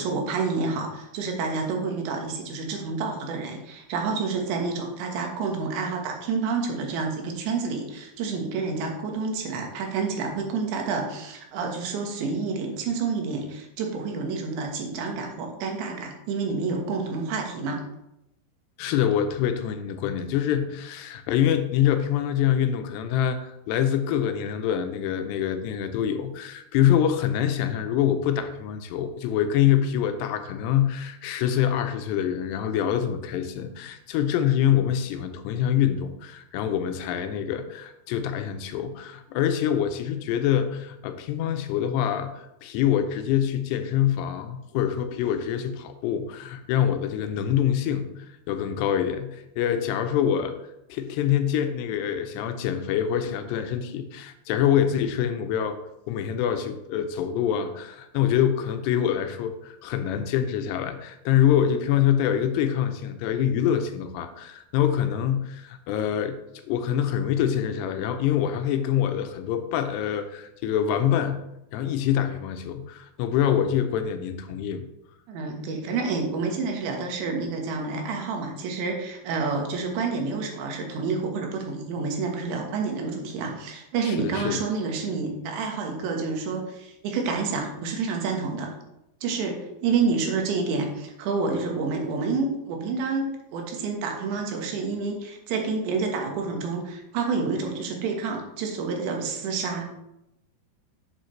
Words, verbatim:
说我攀岩也好，就是大家都会遇到一些就是志同道合的人，然后就是在那种大家共同爱好打乒乓球的这样子一个圈子里，就是你跟人家沟通起来、攀谈起来会更加的，呃，就是说随意一点、轻松一点，就不会有那种的紧张感或尴尬感，因为你们有共同的话题嘛。是的，我特别同意您的观点，就是，呃，因为您知道乒乓球这项运动，可能它来自各个年龄段，那个、那个、那个都有。比如说，我很难想象，如果我不打乒乓球，就我跟一个比我大可能十岁、二十岁的人，然后聊得这么开心，就正是因为我们喜欢同一项运动，然后我们才那个就打一项球。而且我其实觉得，呃，乒乓球的话，比我直接去健身房，或者说比我直接去跑步，让我的这个能动性要更高一点。呃，假如说我天天天健那个想要减肥或者想要锻炼身体，假如我给自己设定目标，我每天都要去呃走路啊，那我觉得可能对于我来说很难坚持下来。但是如果我这个乒乓球带有一个对抗性，带有一个娱乐性的话，那我可能呃我可能很容易就坚持下来。然后因为我还可以跟我的很多伴呃这个玩伴，然后一起打乒乓球。那我不知道我这个观点您同意吗？嗯，对，反正哎，我们现在是聊的是那个叫哎爱好嘛，其实呃就是观点没有什么是同意或或者不同意，因为我们现在不是聊观点这个主题啊。但是你是的，刚刚是的。说那个是你的爱好一个就是说一个感想，我是非常赞同的，就是因为你说的这一点和我就是我们我们我平常我之前打乒乓球是因为在跟别人在打的过程中，他会有一种就是对抗，就所谓的叫厮杀。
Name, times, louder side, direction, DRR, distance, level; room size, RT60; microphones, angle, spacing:
voice 1, 0.0-17.8 75.3-88.7 89.2-99.9, right 4 dB, 90° right, 2 dB, 3.7 m, -29 dB
voice 2, 18.8-48.1 48.5-50.6 50.9-55.8 56.1-66.4 66.7-71.4 71.7-74.9 84.1-84.6, left 9 dB, 80° left, 8 dB, 2.7 m, -25 dB
9.0 x 8.4 x 3.2 m, 0.87 s
omnidirectional pair, 5.0 m